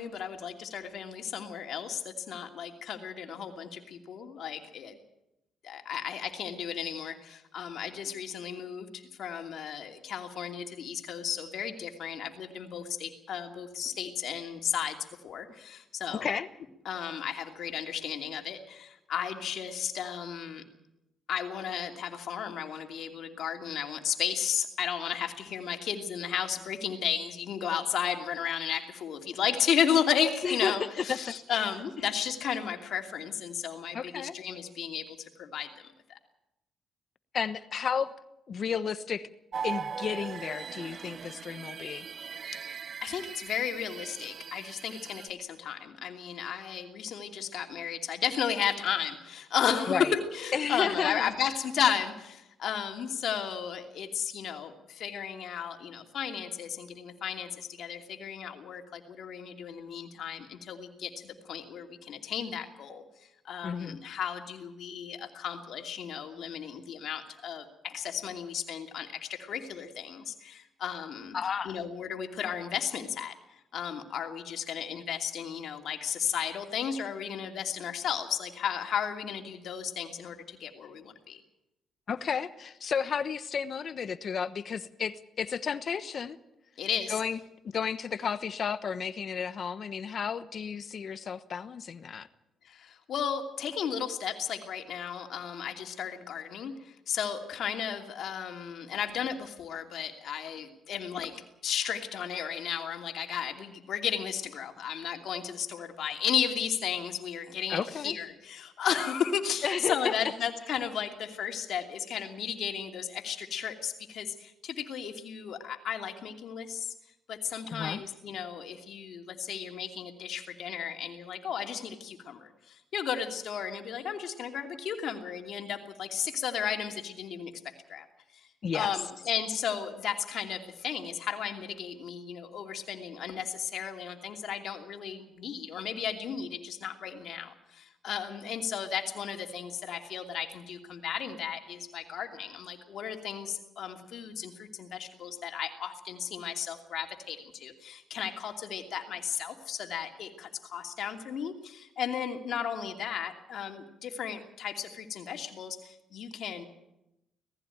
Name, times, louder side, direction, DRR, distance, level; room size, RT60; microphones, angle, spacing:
voice 1, 0.0-5.0 5.6-15.0 15.2-16.3 16.8-20.6 21.3-35.7 42.5-63.0 63.4-71.3 71.6-73.3 73.7-81.4 86.8-87.2 92.6-116.9 117.3-127.5 127.9-128.0 128.7-156.6, left 8 dB, 70° left, 4 dB, 2.7 m, -34 dB
voice 2, 16.1-16.5 30.4-31.6 33.9-34.3 37.3-38.1 38.5-39.3 39.6-42.1 49.9-50.1 50.5-51.3 63.6-64.0 71.3-71.8 82.1-86.4 87.1-87.4 87.6-92.3 107.7-108.1 109.6-110.1 117.7-118.0 128.6-128.9, left 6 dB, 50° left, 13 dB, 1.1 m, -32 dB
sound 1, 39.5-45.3, right 6 dB, 50° right, 0.7 m, -40 dB
18.5 x 15.5 x 9.3 m, 0.89 s
cardioid pair, 90°, 0 cm